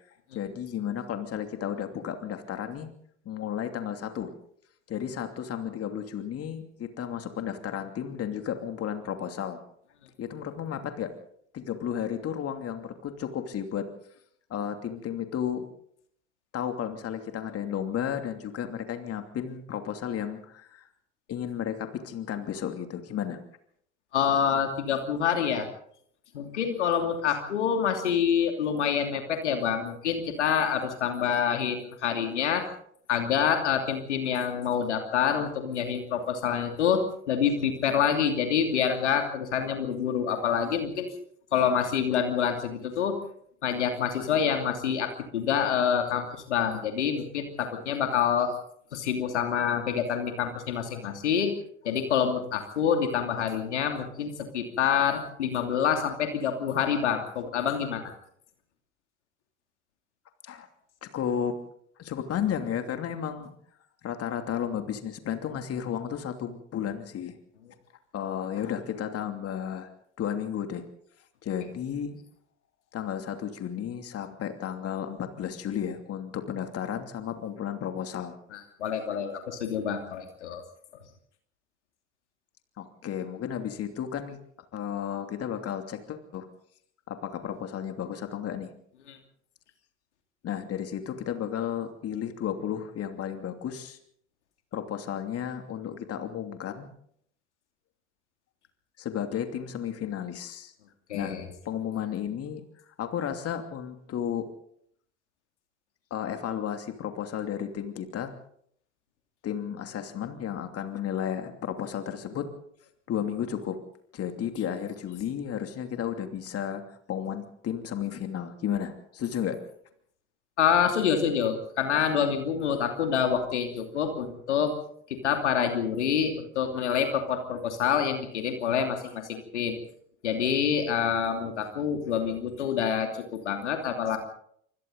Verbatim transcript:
Jadi gimana kalau misalnya kita udah buka pendaftaran nih mulai tanggal satu. Jadi satu sampai tiga puluh Juni kita masuk pendaftaran tim dan juga pengumpulan proposal. Itu menurutmu mepet gak? tiga puluh hari itu ruang yang menurutku cukup sih buat tim-tim uh, itu tahu kalau misalnya kita ngadain lomba dan juga mereka nyiapin proposal yang ingin mereka pitchingkan besok gitu. Gimana? Uh, tiga puluh hari ya. Mungkin kalau menurut aku masih lumayan mepet ya Bang. Mungkin kita harus tambahin harinya agar uh, tim-tim yang mau daftar untuk menyiapin proposalnya itu lebih prepare lagi. Jadi biar gak kesannya buru-buru. Apalagi mungkin kalau masih bulan-bulan segitu tuh banyak mahasiswa yang masih aktif juga uh, kampus Bang. Jadi mungkin takutnya bakal sibuk sama kegiatan di kampusnya masing-masing. Jadi kalau menurut aku ditambah harinya mungkin sekitar lima belas sampai tiga puluh hari Bang. Menurut Abang gimana? Cukup cukup panjang ya, karena emang rata-rata lomba bisnis plan tuh ngasih ruang tuh satu bulan sih. Uh, ya udah kita tambah dua minggu deh. Jadi tanggal satu Juni sampai tanggal empat belas Juli ya untuk pendaftaran sama pengumpulan proposal. Boleh, boleh. Aku setuju Bang kalau itu. Oke, mungkin habis itu kan uh, kita bakal cek tuh apakah proposalnya bagus atau enggak nih. Hmm. Nah, dari situ kita bakal pilih dua puluh yang paling bagus proposalnya untuk kita umumkan sebagai tim semifinalis. Oke. Nah, pengumuman ini aku rasa untuk uh, evaluasi proposal dari tim kita, tim assessment yang akan menilai proposal tersebut dua minggu cukup. Jadi di akhir Juli harusnya kita udah bisa pengumuman tim semifinal. Gimana? Setuju nggak? Uh, setuju, setuju. Karena dua minggu menurut aku udah waktu yang cukup untuk kita para juri untuk menilai proposal yang dikirim oleh masing-masing tim. Jadi uh, menurut aku dua minggu tuh udah cukup banget, apalagi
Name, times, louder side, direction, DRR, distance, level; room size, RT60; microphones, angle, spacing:
voice 1, 0.3-2.9 3.2-4.3 4.9-9.6 10.2-11.1 11.5-13.9 14.5-15.7 16.5-20.9 21.3-23.4 60.4-60.7 61.0-61.6 62.0-63.5 64.0-67.4 68.1-69.9 70.2-70.8 71.4-72.2 72.9-78.4 82.8-84.4 84.7-86.5 87.1-88.7 90.4-94.0 94.7-96.9 99.0-100.7 101.1-101.4 101.6-102.6 103.0-104.5 106.1-108.3 109.4-112.5 113.1-113.8 114.1-116.8 117.1-119.6, left 9 dB, 40° left, 7 dB, 2.9 m, -33 dB
voice 2, 24.1-25.7 26.3-32.6 33.1-41.1 41.5-43.2 43.6-48.5 48.9-51.5 51.8-58.1 78.5-80.6 89.1-89.2 101.1-101.5 120.6-124.7 125.1-129.8 130.2-134.2, left 7 dB, 75° left, 5 dB, 2.8 m, -27 dB
26.5 x 25.0 x 4.0 m, 0.66 s
figure-of-eight pair, 65°, 35 cm